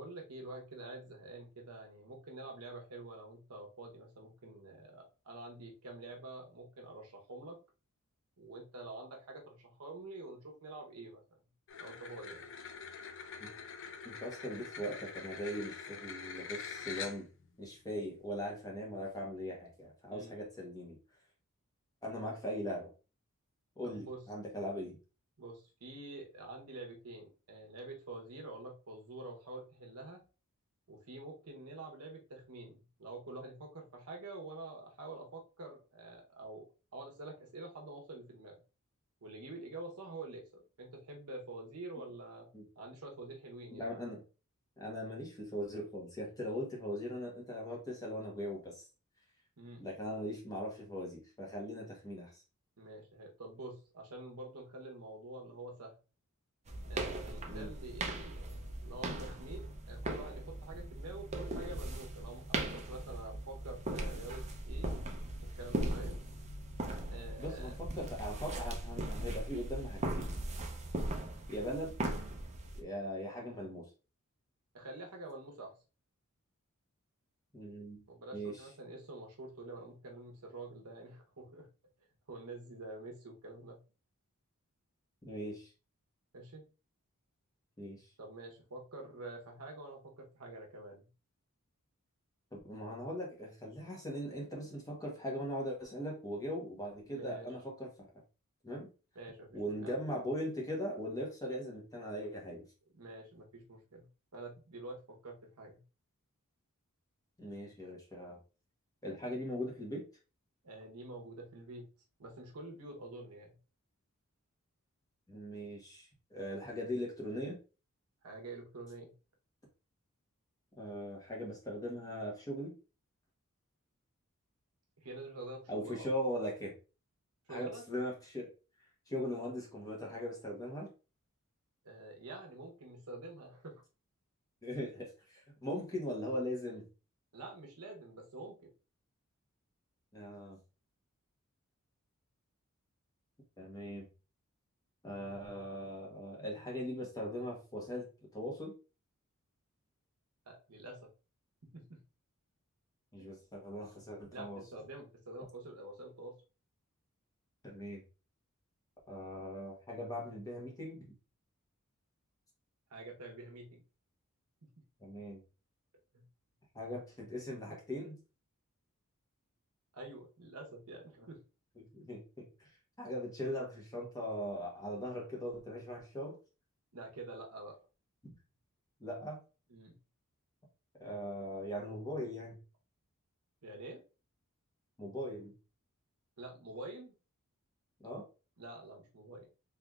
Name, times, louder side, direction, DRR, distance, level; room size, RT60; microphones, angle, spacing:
voice 1, 0.0-7.6 8.4-11.2 11.8-12.5 20.1-20.3 23.8-24.2 25.4-30.2 30.9-36.7 36.9-38.5 39.2-42.5 42.8-43.9 49.6-49.9 52.8-56.0 56.9-58.5 58.8-64.9 65.4-66.2 67.1-67.8 74.7-75.7 78.1-81.7 82.3-83.8 86.3-86.6 88.2-91.1 97.0-97.5 99.1-100.0 102.9-105.8 110.6-111.9 112.2-113.6 118.2-119.1 125.0-126.1 127.5-127.8 131.8-133.8 137.3-138.7 150.5-151.1 151.6-152.0 153.2-153.3 154.3-156.4 162.9-163.8 166.1-166.3 169.9-171.4 176.9-177.7 179.7-180.0 183.6-184.0 186.4-187.1 188.6-189.5, right 2 dB, 85° right, 1 dB, 1.0 m, -47 dB
sound 1, 11.7-17.5, left 6 dB, 60° left, 0.5 m, -45 dB
voice 2, 14.0-17.3 17.6-21.0 22.0-22.9 23.8-25.0 42.5-42.6 43.7-44.2 44.8-48.9 49.8-52.4 57.5-57.7 67.4-70.3 71.5-71.9 72.8-73.9 77.5-78.0 78.3-78.7 85.2-85.7 87.8-88.1 92.5-98.1 98.6-98.9 99.5-102.7 107.4-108.4 109.0-110.0 115.3-117.6 120.8-122.7 125.7-126.7 127.5-128.5 129.1-130.9 134.6-136.9 140.1-140.6 143.6-144.1 145.0-148.1 148.3-148.7 153.1-154.6 157.6-158.0 159.1-161.1 165.0-165.4 166.7-168.2 171.8-176.4 179.0-179.4 181.0-182.6 185.0-185.5 188.0-188.2, equal, 15° left, -2 dB, 1.1 m, -40 dB
sound 2, 56.7-72.8, right 1 dB, 30° right, 0.6 m, -39 dB
3.6 x 3.4 x 2.4 m, 0.33 s
head